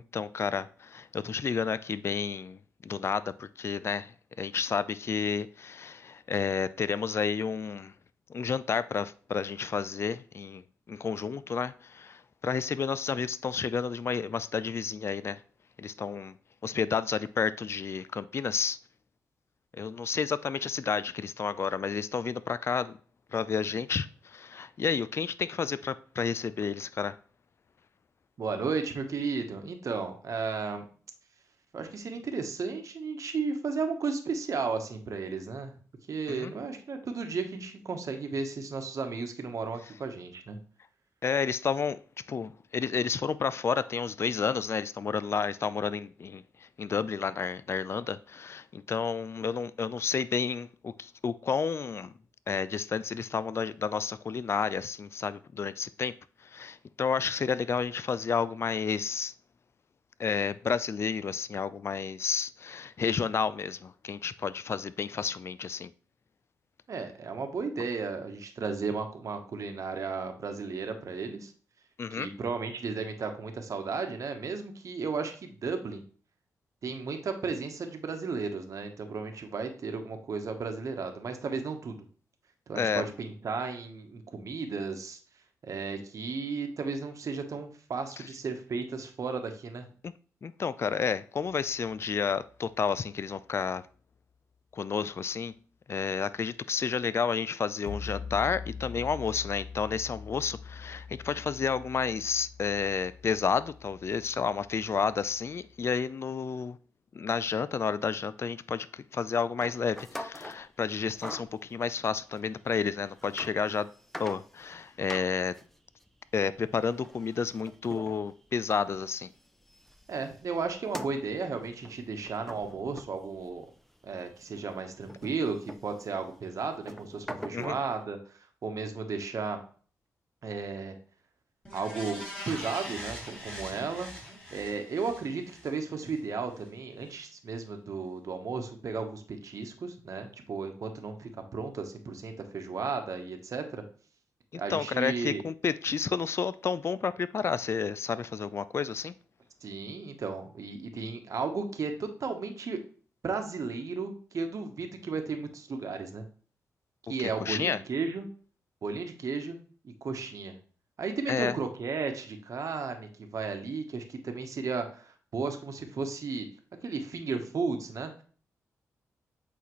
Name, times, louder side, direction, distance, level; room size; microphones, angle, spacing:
voice 1, 0.0-4.1 4.4-7.9 8.3-10.6 10.9-15.4 15.8-16.3 16.6-18.8 19.7-23.0 23.3-27.2 36.3-36.5 41.2-42.0 42.3-52.1 52.5-56.1 56.4-59.3 60.2-65.9 72.0-72.3 82.8-83.0 90.0-90.1 90.4-93.8 94.7-95.5 95.9-106.8 107.1-113.9 114.2-115.6 116.3-119.3 127.5-127.7 144.5-149.1 157.4-157.8 161.3-161.5, left 6 dB, 45° left, 0.3 m, -31 dB
voice 2, 28.4-30.8 31.7-35.8 36.1-40.6 66.9-71.5 72.1-76.0 76.8-82.0 82.7-85.2 85.6-89.9 120.1-123.6 124.0-129.6 130.4-131.0 131.7-134.1 134.5-143.8 144.6-145.4 149.6-152.8 153.2-156.2 157.1-158.3 158.8-159.6 159.8-160.6 161.0-166.5 166.8-168.2, right 4 dB, 60° right, 1.1 m, -34 dB
sound 1, 91.5-91.9 97.9-106.0, left 5 dB, 75° left, 0.8 m, -44 dB
sound 2, 109.6-110.6 111.1-111.6 112.4-112.5 113.1-113.5 113.9-114.8 115.1-119.1 119.4-123.8 124.1-127.9, equal, 5° left, 0.6 m, -44 dB
sound 3, 131.7-136.2 136.6-136.7, equal, 20° left, 2.5 m, -42 dB
8.1 x 4.1 x 3.1 m
cardioid pair, 65°, 6 cm